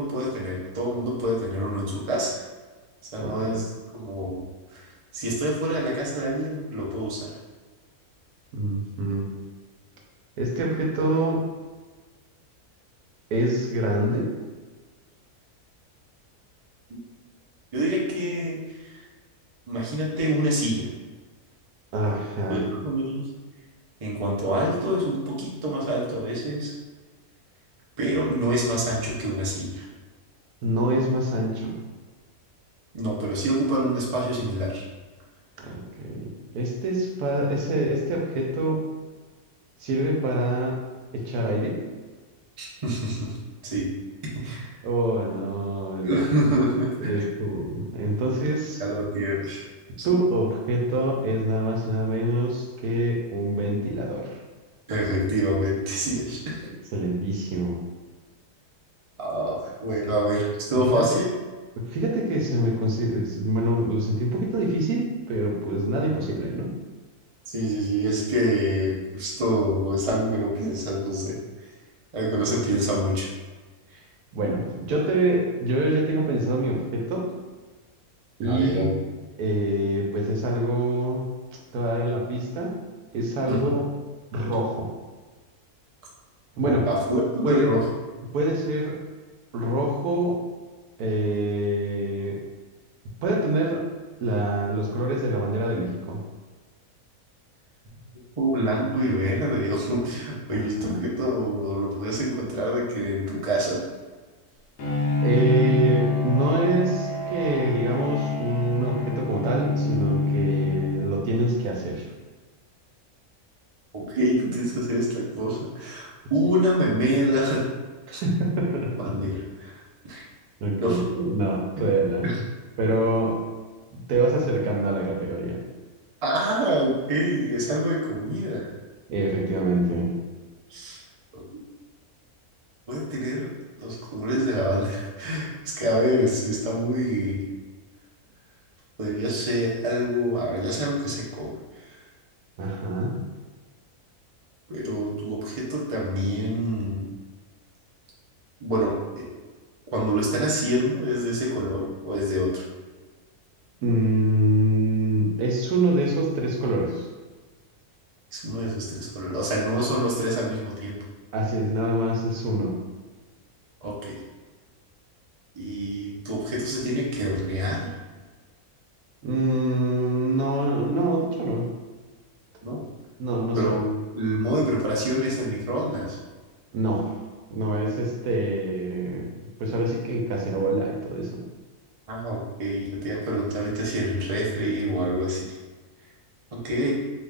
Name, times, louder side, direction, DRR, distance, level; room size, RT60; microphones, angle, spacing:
voice 1, 0.0-2.4 3.1-3.7 3.9-4.4 4.7-4.9 5.1-7.3 17.7-19.0 19.7-20.9 22.5-23.3 24.0-26.7 28.0-29.9 32.9-34.8 42.6-43.4 43.6-43.9 44.4-44.7 46.0-47.3 48.8-49.7 50.0-50.2 54.9-56.7 59.2-61.3 67.5-71.3 72.1-73.3 73.9-74.0 78.4-78.9 83.4-83.7 86.6-87.9 98.4-103.8 113.9-117.7 118.1-118.2 119.0-119.8 120.1-120.2 120.8-121.0 121.8-121.9 122.2-122.4 126.2-128.7 130.7-131.0 131.3-131.6 132.9-133.5 133.8-137.4 139.0-141.5 141.8-142.0 144.7-147.0 148.6-149.3 149.9-152.6 158.3-161.0 163.8-164.2 165.6-167.9 172.6-172.8 173.6-173.8 174.1-176.2 182.1-185.6 186.5-186.9, equal, 40° right, -4 dB, 0.5 m, -26 dB
voice 2, 3.2-3.6 8.5-9.2 10.4-11.4 13.3-14.3 21.9-22.6 30.6-31.8 35.6-38.8 39.8-40.8 41.1-41.8 44.8-46.2 47.0-48.8 50.0-54.4 56.7-57.8 60.9-61.1 61.8-66.7 74.3-77.3 78.4-79.0 79.4-81.3 81.7-82.7 83.1-83.8 84.3-84.9 86.6-86.9 87.4-87.8 88.3-89.0 89.5-90.4 91.0-92.4 93.2-93.8 94.2-96.2 100.5-101.0 105.2-112.1 118.1-119.2 120.6-122.3 122.8-123.4 123.9-125.6 129.1-130.1 142.6-143.2 153.8-157.1 161.3-162.8 169.2-171.7 173.2-173.8 176.7-177.2 177.5-179.3 179.6-181.4, right 1 dB, 80° right, 0 dB, 1.2 m, -25 dB
Bowed string instrument, 104.8-111.5, left 3 dB, 70° left, 1.1 m, -26 dB
3.0 x 2.5 x 3.4 m, 1.3 s
omnidirectional pair, 1.6 m